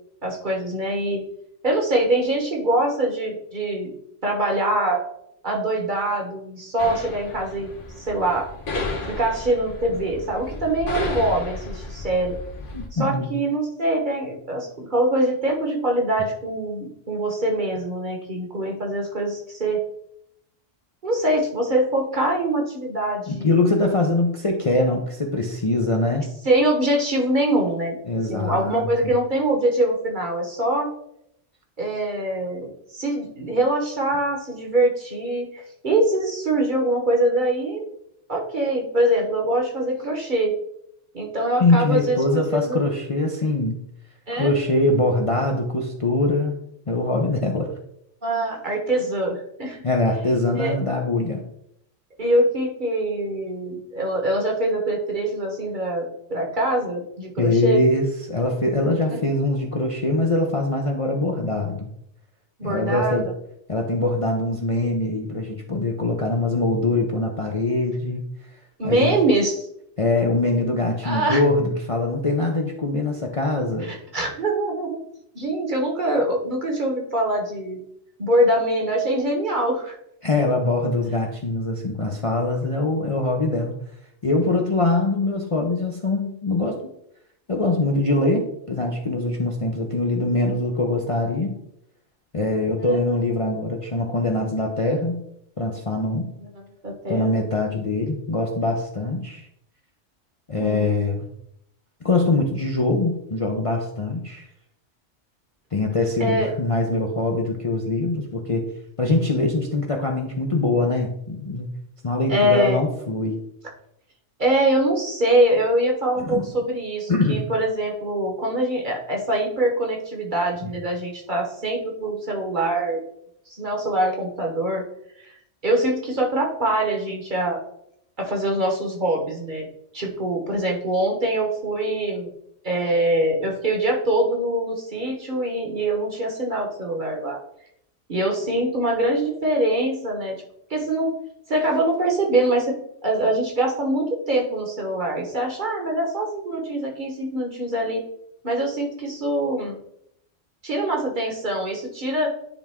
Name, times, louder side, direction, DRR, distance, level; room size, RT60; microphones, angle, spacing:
voice 1, 0.2-1.2 1.6-3.9 4.2-5.0 5.4-7.7 8.0-8.5 9.1-12.4 12.9-19.8 21.0-23.8 26.4-28.0 28.3-30.9 31.8-37.8 38.3-40.5 41.1-42.8 44.3-44.5 48.2-49.8 50.6-50.8 52.2-57.8 62.6-63.3 68.8-69.7 71.0-71.4 73.9-75.0 75.3-77.8 78.2-80.0 92.8-93.0 96.4-96.5 96.8-97.4 100.6-101.0 106.2-106.5 112.3-112.8 114.4-123.0 123.5-124.8 125.2-125.3 125.6-127.6 128.2-129.7 129.9-132.3 132.6-137.4 138.1-140.4 140.7-141.1 141.5-142.8 143.0-148.0 148.4-149.8 150.6-152.3, right 1 dB, 40° right, 0 dB, 1.3 m, -23 dB
sound 1, 6.8-12.9, left 3 dB, 75° left, 1.5 m, -33 dB
voice 2, 12.7-13.3 23.3-26.3 28.1-29.1 41.6-43.8 44.3-46.6 46.9-47.7 49.8-51.4 57.4-61.9 62.6-63.3 63.7-68.2 68.8-69.1 70.0-73.9 80.2-83.7 84.2-86.8 87.5-91.6 92.3-95.2 95.6-96.3 97.1-99.5 100.5-101.3 102.0-104.5 105.7-108.6 109.0-111.7 112.0-113.4 116.2-116.5 117.1-117.4 120.6-120.7, left 2 dB, 35° left, 1 dB, 0.7 m, -23 dB
10.0 x 3.5 x 3.5 m, 0.74 s
omnidirectional pair, 1.2 m